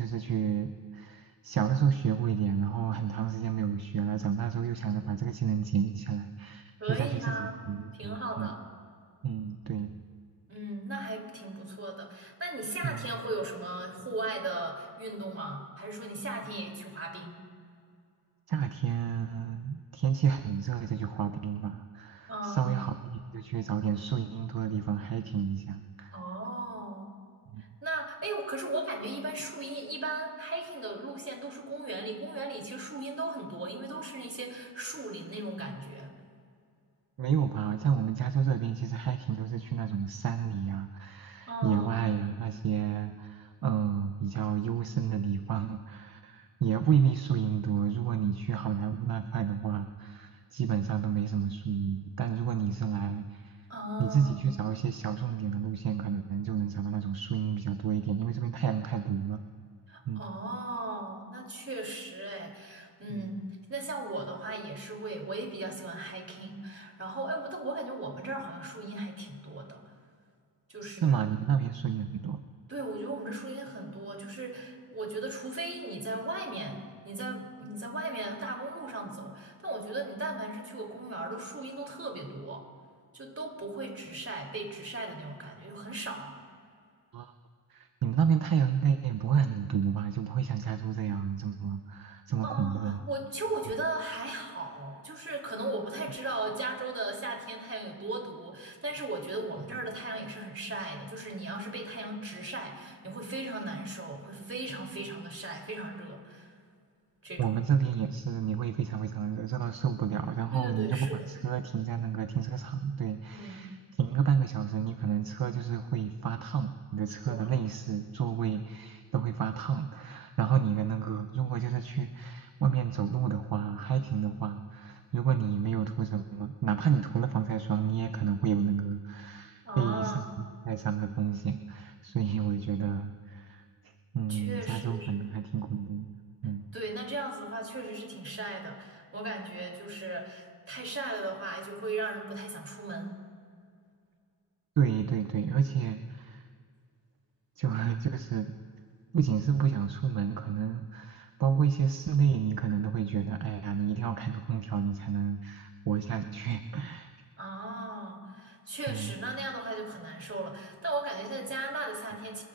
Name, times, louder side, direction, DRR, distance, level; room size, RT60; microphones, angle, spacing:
voice 1, 0.0-8.5 9.2-9.9 12.8-13.1 18.5-26.1 27.5-27.6 37.2-53.6 54.0-59.4 60.0-60.2 70.8-72.4 87.1-87.3 87.7-93.0 107.4-133.7 134.1-136.7 144.8-146.4 147.6-148.5 149.1-157.1 158.9-159.2, right 8 dB, 55° right, 8 dB, 0.8 m, -30 dB
voice 2, 6.8-7.6 8.0-8.6 10.5-17.4 22.3-22.7 26.1-27.1 27.8-36.1 41.5-41.9 53.7-54.5 59.9-69.8 70.7-71.2 72.7-82.7 83.1-86.4 92.4-106.5 107.2-107.6 110.5-111.3 113.3-113.7 117.3-117.5 129.6-130.3 134.3-135.2 136.4-143.2 157.4-162.4, right 2 dB, 30° right, 1 dB, 3.3 m, -37 dB
25.5 x 14.0 x 2.5 m, 2.3 s
cardioid pair, 60°, 43 cm